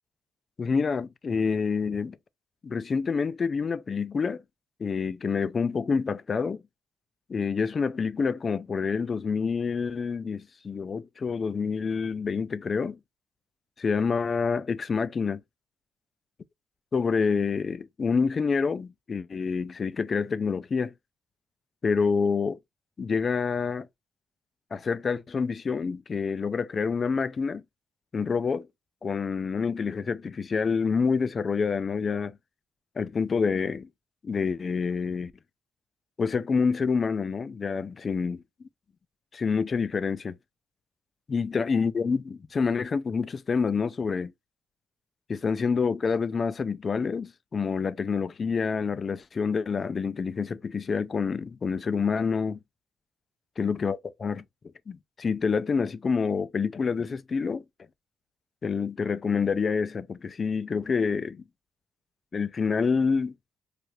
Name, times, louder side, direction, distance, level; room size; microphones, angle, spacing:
voice 1, 0.6-2.2 2.6-4.4 4.8-6.6 7.3-13.0 13.8-15.4 16.9-20.9 21.8-22.6 23.0-23.9 24.7-27.6 28.1-28.7 29.0-32.3 33.0-33.9 34.2-35.3 36.2-38.4 39.3-40.4 41.3-44.3 45.3-52.6 53.6-54.4 54.9-57.6 58.6-61.4 62.3-63.3, left 5 dB, 40° left, 0.3 m, -27 dB
3.2 x 2.4 x 2.6 m
cardioid pair, 90°, 0 cm